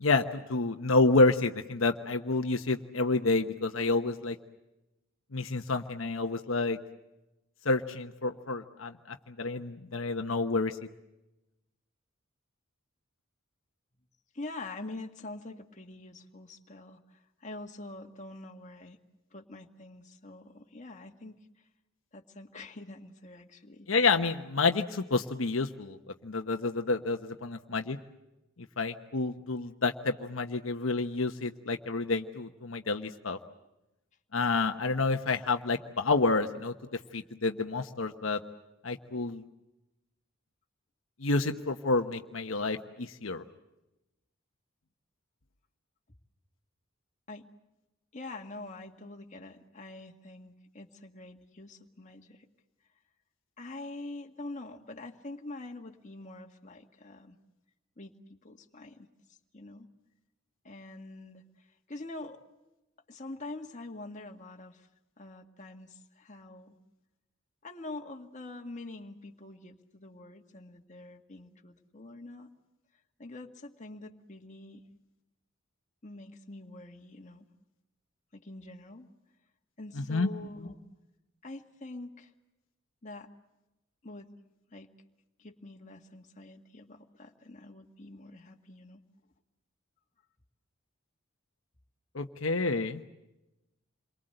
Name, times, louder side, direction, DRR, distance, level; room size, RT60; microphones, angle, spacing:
voice 1, 0.0-4.4 5.3-6.8 7.6-10.8 23.9-26.0 26.2-28.0 28.8-33.4 34.3-36.7 37.1-38.4 38.8-39.4 41.2-43.4 80.1-80.3 92.1-93.0, left 3 dB, 80° left, 5 dB, 1.1 m, -29 dB
voice 2, 14.3-19.0 19.3-21.4 22.1-23.9 37.0-37.1 47.3-47.5 48.1-52.5 53.6-57.4 58.0-58.1 58.4-59.1 59.5-59.9 60.6-61.4 61.9-62.4 63.1-64.9 65.2-66.8 67.6-72.5 73.2-74.8 76.0-77.5 78.3-79.1 79.8-80.8 81.4-82.3 83.0-83.3 84.0-84.3 84.7-84.9 85.4-89.0, left 2 dB, 35° left, 3 dB, 1.9 m, -45 dB
28.5 x 23.0 x 7.9 m, 0.97 s
head